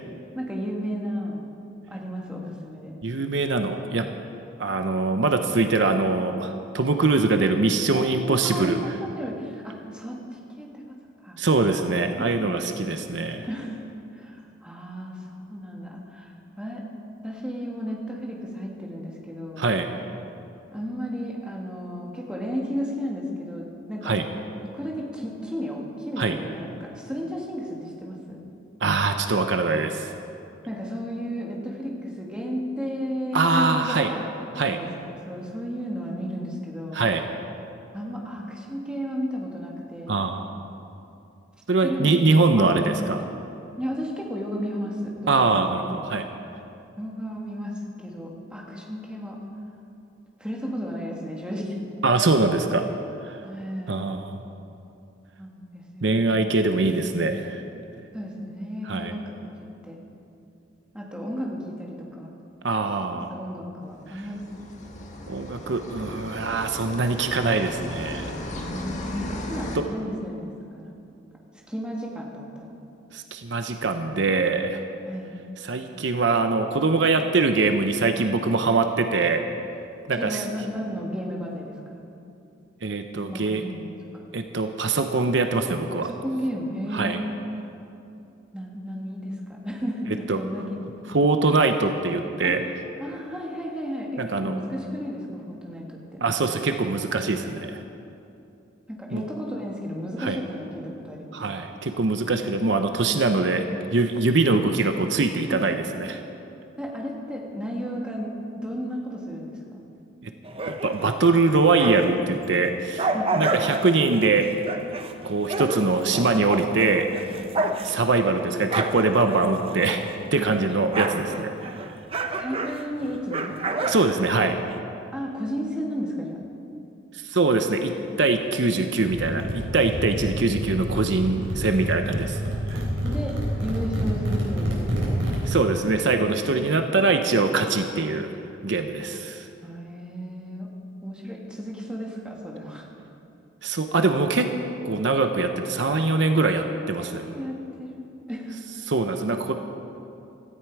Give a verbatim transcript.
なんか有名なのあります？おすすめで。有名なの、いや、あのまだ続いてるあのトム・クルーズが出るミッション・インポッシブル。あ、そっち系ってことか。そうですね、ああいうのが好きですね。ああ、そうなんだ。私もネットフリックス入ってるんですけど、はい。あんまりあの結構恋愛系が好きなんですけど、なんか一個だけき奇妙奇妙な、はい、なんかストレンジャーシングスって知ってます？ああ、ちょっとわからないです。なんかそういうネットフリックス限定、ああ、はいはいそう、そういうのは見るんですけど、はい、あんまアクション系は見たことなくて。ああ、それはに日本のあれですか？いや、私結構洋画見ます。ああ、はい。洋画見ますけど、アクション系は触れたことがないですね、正直。ああ、そうなんですか。えー、あ恋愛系でもいいですね。そうですね。はい。あと音楽聴いたりとか。ああ。音楽は。音楽、うわ、そんなに聞かないですね。と。隙間時間と。隙間時間で、最近はあの子供がやってるゲームに最近僕もハマってて、なんか。何のゲーム版ですか？えっとゲーえっとパソコンでやってますね、僕は。パソコンゲーム。はい。な何ですか？えっとフォートナイトって言って。あ、はいはいはいはい。なんかあの難しくないですか、フォートナイトって？あ、そうです、結構難しいですね。なんかやったことないんですけど難しいって聞いたことあります。はい、はい、結構難しくて、もうあの年なので指の動きがこうついていかないですね。え、あれって内容がどんなことするんですか？えバ、バトルロワイヤルって言って、なんかひゃくにんでこう一つの島に降りてサバイバルですかね、鉄砲でバンバン撃ってって感じのやつですね。そうですね、はい。あ、個人戦なんですか、じゃあ。そうですね、いち対きゅうじゅうきゅうみたいな、いち対いち対いちできゅうじゅうきゅうの個人戦みたいな感じです。で、優勝する。そうですね、最後の一人になったら一応勝ちっていうゲームです。へえ、面白い。続きそうですか、それは。そう、あ、でももう結構長くやっててさん、よねんぐらいやってますね。そうなんです。なんかこ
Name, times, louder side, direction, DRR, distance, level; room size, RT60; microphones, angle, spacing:
voice 1, 0.4-1.4 1.9-3.0 7.9-11.0 11.2-11.4 12.1-12.6 13.4-13.8 14.1-16.8 17.2-19.7 20.7-24.1 24.6-28.4 30.7-34.3 34.7-37.0 37.9-40.2 41.8-42.1 42.5-42.8 43.8-45.8 47.0-49.4 50.4-51.9 53.4-54.1 55.4-56.5 58.1-59.5 59.8-60.0 60.9-62.3 63.1-64.5 68.5-70.9 71.7-72.7 75.0-75.3 80.1-82.0 83.2-84.3 86.0-87.3 88.5-90.9 92.4-92.7 93.0-96.6 98.9-101.6 105.5-105.8 106.8-108.3 108.6-109.8 113.1-113.5 117.4-117.7 120.4-120.6 122.4-123.7 125.1-126.4 131.7-131.8 133.0-135.3 139.6-140.7 141.0-142.9 147.0-147.9 148.3-148.6, equal, 5° right, -2 dB, 1.9 m, -33 dB
voice 2, 3.0-4.1 4.6-8.8 11.4-13.5 19.6-19.9 24.1-24.2 26.2-26.4 28.8-30.1 33.3-34.1 34.6-34.8 36.9-37.2 40.1-40.5 41.7-43.2 45.3-46.3 52.0-52.9 53.2-53.4 53.9-54.4 56.0-57.6 58.9-59.1 62.6-63.3 65.3-68.4 69.7-69.8 73.1-74.8 75.6-79.4 80.1-80.4 82.8-83.6 84.3-86.1 86.9-87.2 90.3-90.4 91.1-92.6 94.2-94.5 96.2-97.8 99.1-99.2 100.2-100.4 101.3-103.7 103.9-106.2 110.7-114.5 115.2-117.1 117.8-120.0 120.3-121.7 123.9-124.6 127.2-132.4 132.7-132.8 135.4-138.3 138.6-139.5 143.6-144.5 144.8-147.2 148.9-149.5, right 3 dB, 65° right, 6 dB, 0.7 m, -23 dB
sound 1, 64.0-69.8, left 1 dB, 40° left, 1.4 m, -36 dB
sound 2, 110.4-112.3 112.7-120.3 120.5-124.8, right 2 dB, 30° right, 0.6 m, -30 dB
sound 3, 129.0-135.6, equal, 85° right, 4.6 m, -28 dB
17.0 x 14.0 x 4.8 m, 2.7 s
head